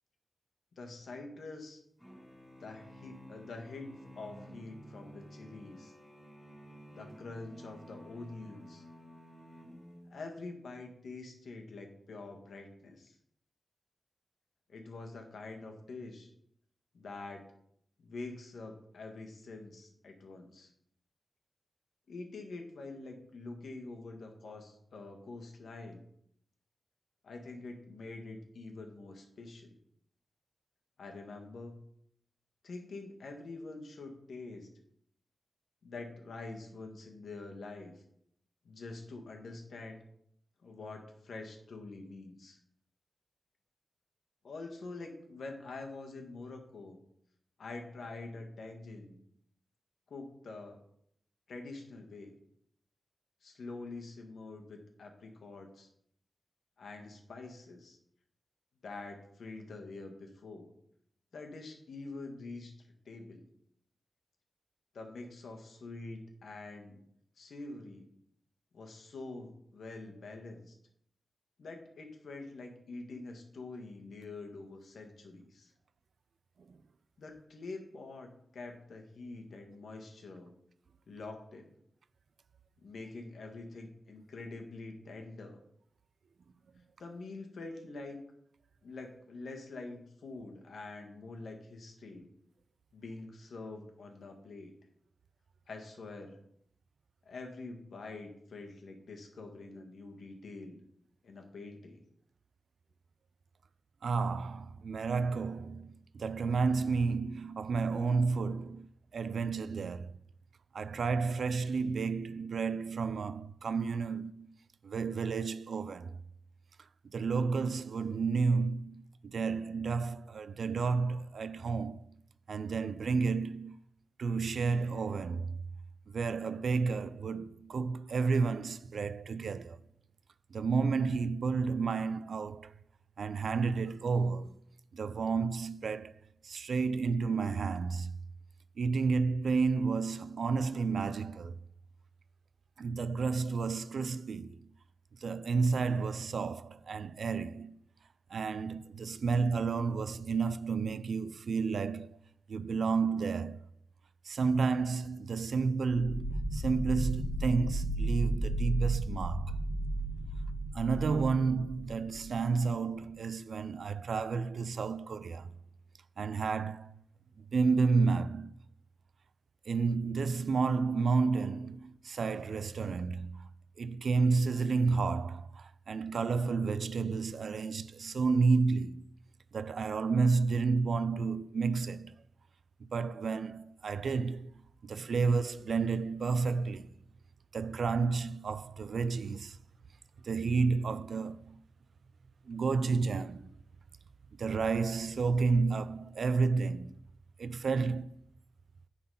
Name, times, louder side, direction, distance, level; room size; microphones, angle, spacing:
voice 1, 0.7-1.8 2.6-5.9 6.9-8.8 10.1-13.2 14.7-16.3 16.9-17.5 18.0-20.7 22.1-26.0 27.2-29.7 31.0-31.8 32.6-34.7 35.8-37.9 38.6-40.0 40.6-42.6 44.4-47.0 47.6-49.2 50.1-50.8 51.5-52.4 53.4-55.9 56.8-58.0 58.8-60.7 61.3-62.7 63.0-63.4 64.9-67.0 67.4-68.1 68.7-70.8 71.6-75.7 77.2-80.5 81.1-81.7 82.8-85.6 87.0-88.2 88.8-92.3 92.9-94.7 95.7-96.4 97.2-100.8 101.2-102.0, left 3 dB, 85° left, 1.5 m, -46 dB
sound 1, 2.0-10.3, equal, ahead, 2.6 m, -53 dB
voice 2, 104.0-108.9 109.1-110.1 110.7-114.5 114.8-116.2 117.1-122.0 122.5-123.8 124.2-125.6 126.1-129.8 130.5-132.7 133.2-134.5 134.9-136.1 136.4-138.1 138.8-141.6 142.8-144.7 145.2-147.8 148.3-152.2 152.5-153.6 154.2-159.6 160.7-165.5 166.2-166.9 167.4-168.5 169.7-173.5 173.8-179.1 179.5-182.2 182.8-184.5 184.8-186.9 187.5-189.6 190.2-191.6 192.5-193.5 194.3-196.9 197.4-198.1, right 4 dB, 80° right, 0.4 m, -31 dB
sound 2, 155.9-162.6, right 2 dB, 50° left, 1.3 m, -34 dB
9.6 x 4.1 x 5.4 m
wide cardioid pair, 90°, 0 cm